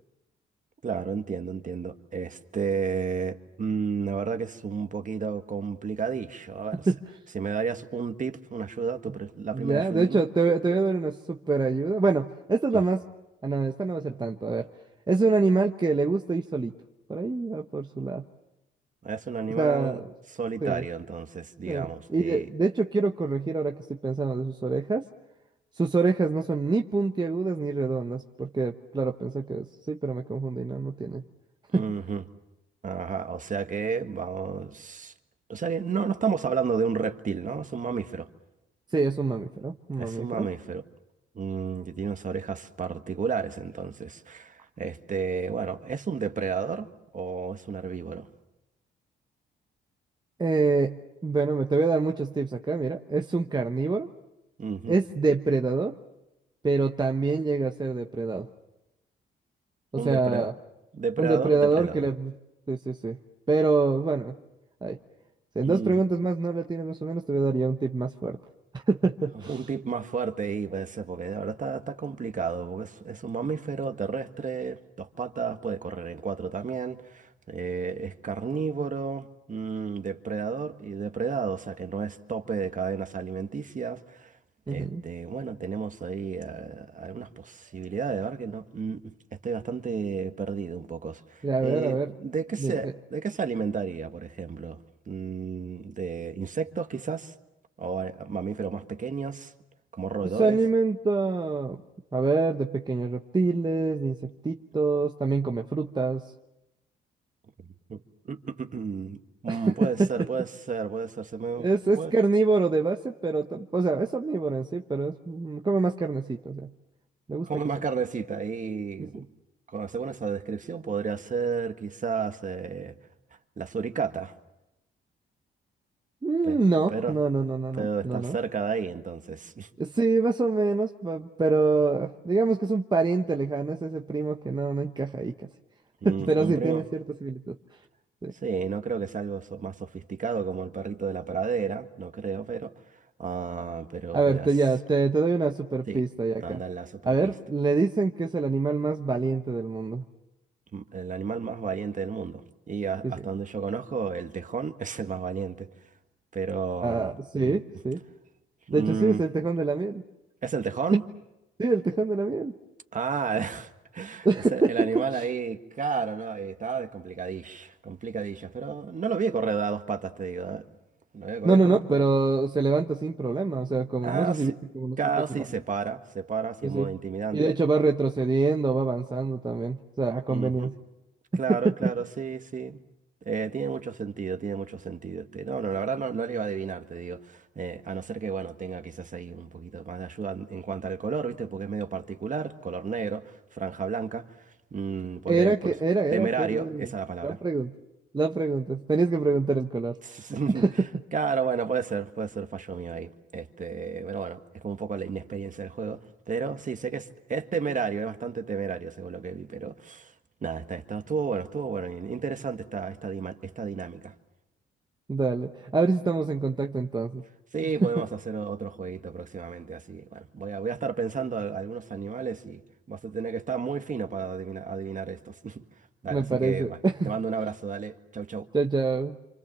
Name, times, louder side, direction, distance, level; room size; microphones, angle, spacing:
voice 1, 0.8-6.9 7.3-10.2 12.7-12.8 19.0-20.0 20.4-22.5 31.7-32.2 32.8-35.1 35.5-38.3 40.0-40.8 41.4-46.9 47.1-48.3 54.6-54.9 60.0-60.5 60.9-62.1 65.6-65.9 69.5-84.3 84.7-89.0 89.4-94.8 95.1-97.3 97.8-99.5 99.9-100.6 107.9-108.0 108.3-111.7 111.9-112.1 117.4-119.3 119.7-122.9 123.6-124.3 126.4-126.6 126.9-127.2 127.8-129.7 136.0-136.8 138.4-142.7 143.2-144.5 145.9-146.0 146.4-147.0 150.7-152.4 152.7-155.7 156.3-157.5 158.7-159.2 160.4-161.0 162.9-170.6 171.1-171.8 174.0-174.5 175.0-177.5 180.3-180.7 181.4-182.8 183.2-195.7 196.1-197.4 200.0-200.6 201.1-210.1 210.4-214.1 217.5-222.6 222.9-225.6 226.0-226.8 227.1-228.5, right 6 dB, 40° right, 1.7 m, -32 dB
voice 2, 9.5-13.0 13.4-14.7 15.1-16.7 17.1-18.2 19.6-20.0 20.6-20.8 21.7-25.0 25.8-31.2 31.7-31.8 38.9-40.5 50.4-54.1 54.9-55.9 56.6-58.5 59.9-60.5 61.2-62.3 62.7-63.2 63.5-64.3 64.8-65.0 65.5-68.4 68.9-69.6 84.7-85.0 91.4-92.1 92.6-92.9 100.4-101.8 102.1-104.2 104.4-106.2 109.5-110.1 111.6-116.7 117.3-117.5 119.1-119.2 126.2-128.4 129.8-135.5 136.0-137.6 138.2-138.3 144.1-146.6 147.1-150.0 153.0-153.1 156.8-158.0 158.7-160.0 161.6-162.5 164.2-164.7 165.1-165.2 171.4-175.0 176.6-176.9 177.3-180.7 181.6-181.9 195.3-196.9 197.2-197.7 198.1-200.2 200.6-200.7 215.1-217.2 226.1-227.1 228.5-229.2, right 3 dB, 20° right, 1.1 m, -26 dB
27.5 x 25.0 x 7.4 m
cardioid pair, 90°, 20 cm